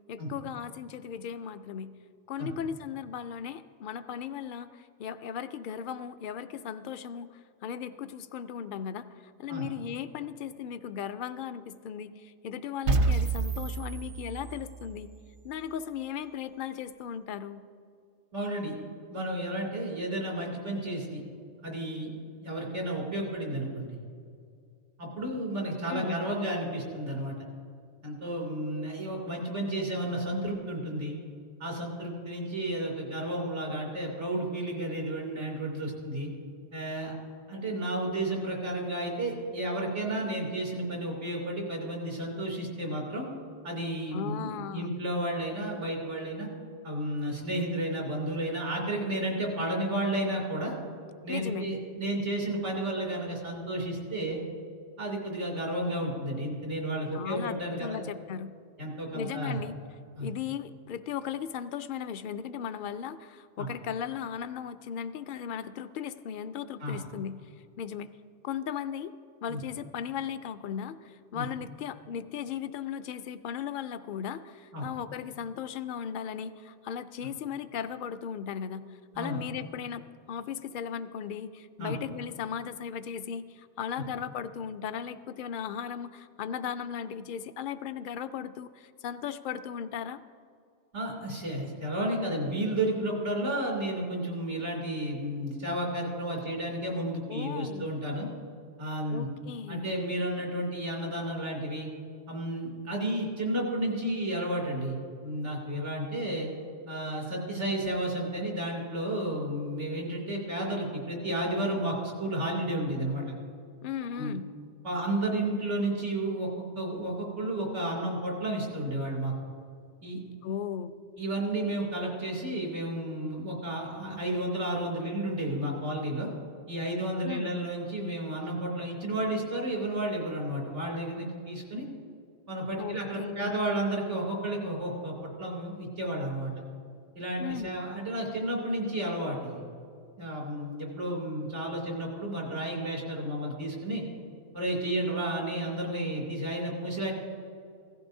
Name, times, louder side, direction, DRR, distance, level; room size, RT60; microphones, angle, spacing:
voice 1, 0.1-1.9 2.3-9.1 9.4-15.1 15.4-17.6 25.9-26.2 44.1-44.9 51.3-51.7 57.1-58.5 59.1-59.8 60.2-67.4 67.8-68.1 68.4-69.1 69.4-78.9 79.2-90.2 97.3-97.9 99.1-99.9 113.8-114.5 120.4-120.9 127.2-127.6 132.8-133.5 137.4-137.7, left 8 dB, 60° left, 12 dB, 0.6 m, -37 dB
sound 1, 12.9-14.9, right 3 dB, 70° right, 1.2 m, -28 dB
voice 2, 18.3-18.7 19.1-21.2 21.6-22.1 22.4-24.0 25.0-27.3 28.0-31.1 31.6-36.3 36.7-37.1 37.5-43.2 43.6-46.5 46.8-50.7 51.2-54.4 55.0-58.0 58.8-59.6 60.2-60.3 63.6-63.7 66.8-67.0 69.5-69.6 71.3-71.4 74.7-74.9 79.1-79.4 81.8-81.9 90.9-98.3 98.8-99.3 99.7-101.9 102.3-106.5 106.9-113.2 114.1-114.4 114.8-116.5 116.7-119.3 120.0-120.2 121.2-126.3 126.7-131.8 132.5-136.5 137.1-139.6 140.2-144.0 144.5-147.1, right 1 dB, 85° right, -2 dB, 3.3 m, -32 dB
16.5 x 14.5 x 2.7 m, 2.3 s
omnidirectional pair, 1.2 m